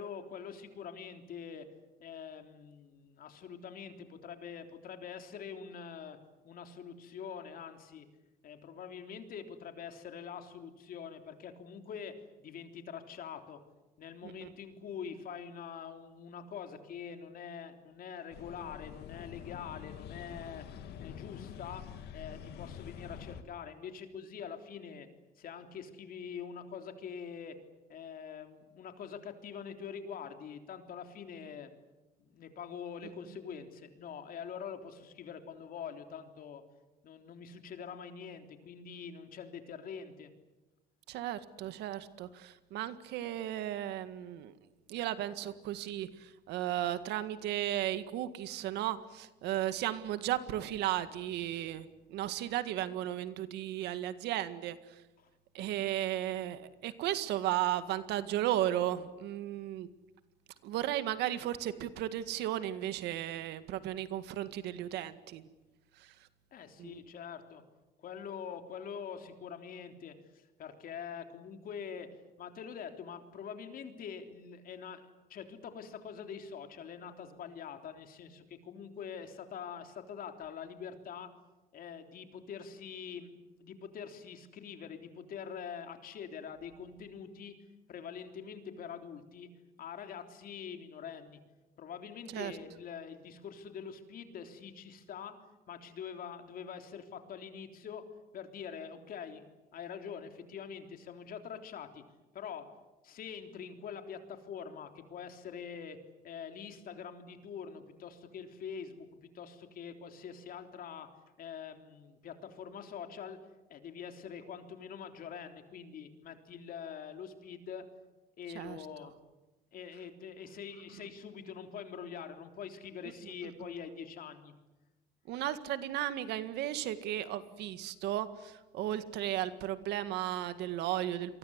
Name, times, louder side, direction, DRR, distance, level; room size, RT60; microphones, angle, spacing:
voice 1, 0.0-1.7 2.0-6.2 6.4-8.1 8.4-12.1 12.4-13.6 14.0-20.6 21.0-21.8 22.1-25.1 25.4-27.6 27.9-31.7 32.2-36.6 37.0-40.3 55.2-55.3 55.6-55.7 66.5-67.6 68.0-72.1 72.4-75.0 75.3-81.3 81.7-87.6 87.9-89.5 89.8-91.4 91.8-95.3 95.7-98.1 98.3-99.4 99.7-102.0 102.3-102.7 103.0-106.0 106.2-111.1 111.4-113.4 113.7-117.9 118.4-119.2 119.7-124.5, left 7 dB, 60° left, 6 dB, 3.6 m, -45 dB
sound 1, 18.3-23.4, left 8 dB, 75° left, 2.1 m, -46 dB
voice 2, 41.1-44.5 44.9-55.0 55.5-59.9 60.6-65.5 66.0-66.1 66.8-67.0 92.3-92.5 118.5-118.8 123.2-123.3 125.3-131.4, right 13 dB, 85° right, 12 dB, 1.9 m, -35 dB
29.5 x 23.5 x 8.2 m, 1.1 s
cardioid pair, 110°, 17 cm